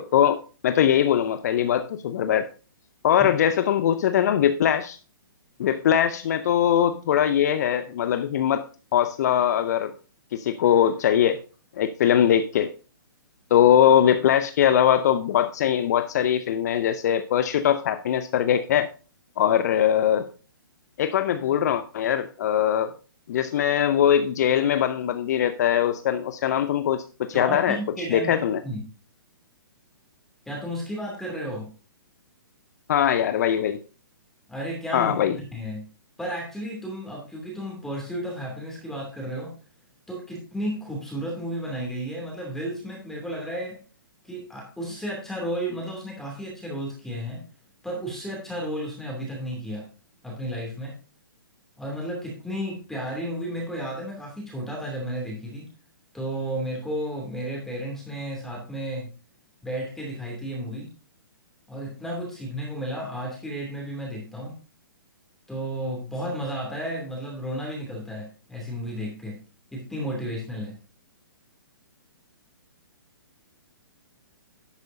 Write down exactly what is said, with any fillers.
तो मैं तो यही बोलूंगा, पहली बात तो सुपर बैड। और जैसे तुम पूछ रहे थे ना विप्लैश, विप्लैश में तो थोड़ा ये है, मतलब हिम्मत हौसला अगर किसी को चाहिए एक फिल्म देख के, तो विप्लैश के अलावा तो बहुत सही बहुत सारी फिल्में हैं, जैसे परस्यूट ऑफ हैप्पीनेस करके एक है। और अ, एक और मैं भूल रहा हूँ यार, अ, जिसमें वो एक जेल में बंद बंदी रहता है, उसका उसका नाम तुमको कुछ कुछ याद आ रहा है, कुछ देखा है तुमने? क्या तुम उसकी बात कर रहे हो? हाँ यार, वही वही। अरे क्या हाँ वही। मूवी है। पर एक्चुअली तुम अब क्योंकि तुम परस्यूट ऑफ हैप्पीनेस की बात कर रहे हो, तो कितनी खूबसूरत मूवी बनाई गई है। मतलब विल स्मिथ मेरे को लग रहा है कि आ- उससे अच्छा रोल, मतलब उसने काफ़ी अच्छे रोल्स किए हैं, पर उससे अच्छा रोल उसने अभी तक नहीं किया अपनी लाइफ में। और मतलब कितनी प्यारी मूवी। मेरे को याद है मैं काफ़ी छोटा था जब मैंने देखी थी, तो मेरे को मेरे पेरेंट्स ने साथ में बैठ के दिखाई थी ये मूवी, और इतना कुछ सीखने को मिला। आज की डेट में भी मैं देखता हूँ तो बहुत मज़ा आता है, मतलब रोना भी निकलता है ऐसी मूवी देख के, इतनी मोटिवेशनल है।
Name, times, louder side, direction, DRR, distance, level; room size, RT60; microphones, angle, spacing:
voice 1, 0.0-2.5 3.0-5.0 5.6-9.9 10.3-11.4 11.8-12.7 13.5-18.9 19.4-20.3 21.0-22.9 23.3-27.8 28.1-28.6 32.9-33.8 34.9-35.3, left 10 dB, 50° left, 10 dB, 0.6 m, -21 dB
voice 2, 27.3-28.3 28.6-28.8 30.5-31.7 34.5-35.8 36.2-39.5 40.1-43.8 44.2-47.4 47.8-49.8 50.2-50.9 51.8-55.7 56.1-59.1 59.6-60.9 61.7-64.6 65.5-69.4 69.7-70.7, equal, 5° left, -1 dB, 2.7 m, -33 dB
11.0 x 8.0 x 2.7 m, 0.36 s
figure-of-eight pair, 125°, 12 cm